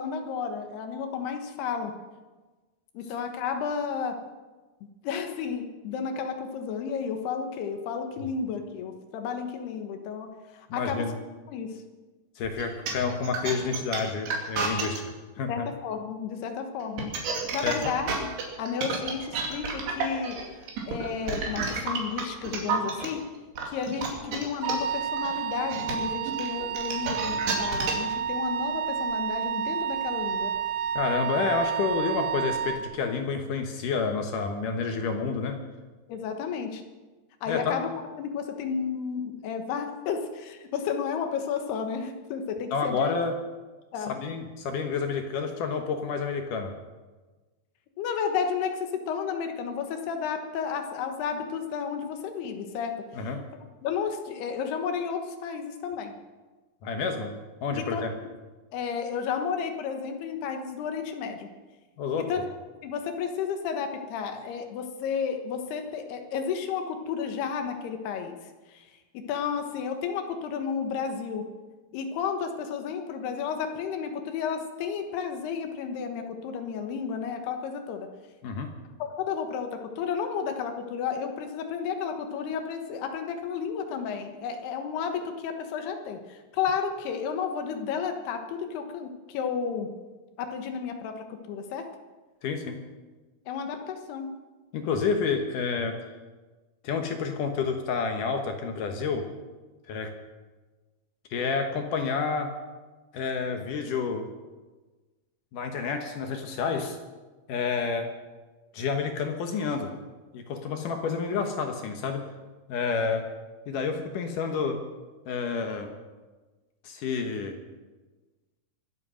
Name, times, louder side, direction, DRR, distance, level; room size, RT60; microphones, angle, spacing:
voice 1, 0.0-1.9 2.9-4.2 5.0-11.1 11.5-11.7 15.5-18.1 18.6-23.2 23.7-30.5 36.1-36.8 37.4-37.9 38.2-43.1 43.9-44.2 48.0-52.9 53.8-56.1 57.8-58.0 58.7-61.5 62.2-62.5 62.8-68.4 68.7-68.9 69.1-71.4 71.9-78.1 79.0-89.9 90.4-91.9 93.5-94.3, left 6 dB, 90° left, 5 dB, 3.4 m, -32 dB
voice 2, 10.7-11.2 12.4-15.0 15.4-15.7 17.6-17.8 31.0-35.6 37.5-37.8 42.7-43.3 44.2-46.7 53.2-53.4 56.8-57.3 57.6-58.1 62.0-62.3 78.4-78.7 92.4-92.8 94.7-96.0 96.8-99.3 99.9-100.1 101.3-102.5 103.1-104.3 105.5-107.0 107.5-108.1 108.7-109.9 110.3-112.3 112.7-113.3 113.7-114.8 115.3-115.9 116.8-117.6, left 5 dB, 65° left, 5 dB, 2.5 m, -29 dB
sound 1, 12.4-15.0 16.8-23.1 23.6-28.1, right 5 dB, 80° right, 4.4 m, -30 dB
Wind instrument woodwind instrument, 24.6-32.8, right 7 dB, 65° right, 1.7 m, -30 dB
24.0 x 8.4 x 6.3 m, 1.3 s
omnidirectional pair, 4.5 m